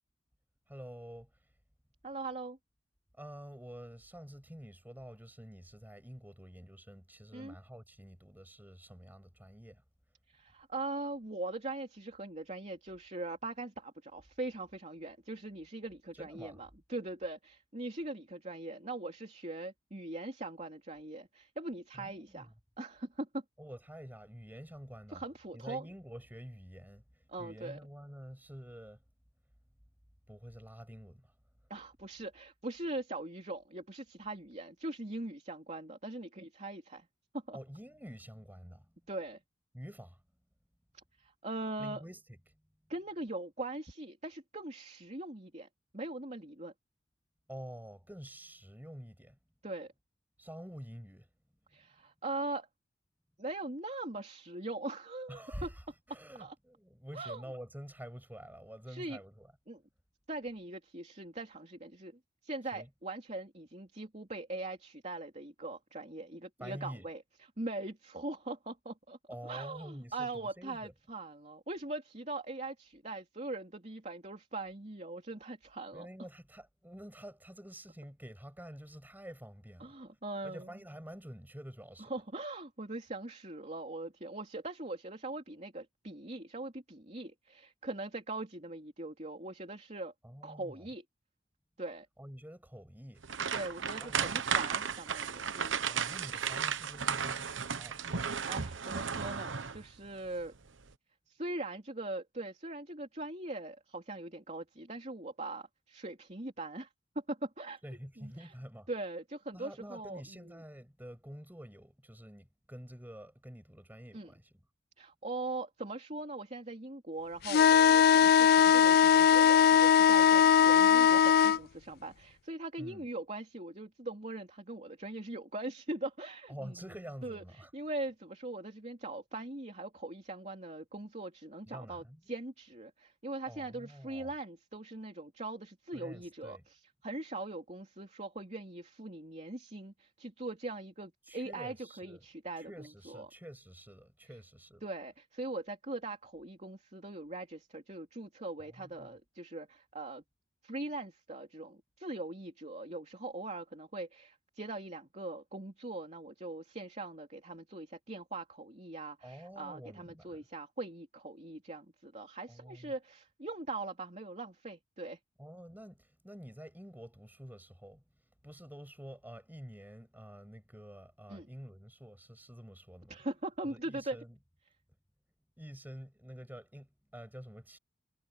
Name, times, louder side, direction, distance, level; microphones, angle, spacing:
voice 1, 0.7-1.3 3.1-9.8 16.1-16.6 21.9-22.5 23.6-25.2 25.5-29.0 30.3-31.3 37.5-38.9 39.7-40.2 41.8-42.6 47.5-49.4 50.4-51.3 55.3-55.8 56.1-59.5 62.7-62.9 66.6-67.1 69.3-70.9 75.9-80.0 80.4-82.1 90.2-90.9 92.2-93.5 94.0-94.3 95.9-98.0 107.8-108.9 109.5-114.6 122.8-123.1 126.5-127.7 131.7-132.2 133.5-134.3 135.9-136.6 141.3-142.2 142.6-144.8 148.6-149.1 159.2-160.4 162.5-162.9 165.4-168.0 168.4-173.2 173.6-174.4 175.6-177.8, equal, 10° right, 6.4 m, -48 dB
voice 2, 2.0-2.6 7.3-7.5 10.3-22.5 22.8-23.4 25.1-25.9 27.3-27.8 31.7-37.1 37.3-37.6 39.1-39.4 41.2-42.0 42.9-45.7 45.9-46.7 49.6-49.9 51.7-52.7 53.4-55.7 56.4-56.5 57.1-57.4 58.9-59.2 59.7-59.8 60.3-67.2 67.6-69.2 69.4-76.1 79.8-80.7 82.0-90.1 90.4-91.0 91.8-92.1 93.5-95.7 98.5-100.5 101.3-106.9 107.1-107.8 108.2-108.5 108.9-110.2 114.1-114.3 115.0-126.8 127.2-143.3 144.8-150.2 150.6-165.2 171.3-171.5 173.1-174.2, right 2 dB, 35° right, 3.2 m, -41 dB
sound 1, 93.2-99.9 100.3-100.5 100.9-101.0, right 6 dB, 70° right, 1.0 m, -34 dB
sound 2, 117.5-121.6, left 8 dB, 50° left, 0.3 m, -21 dB
head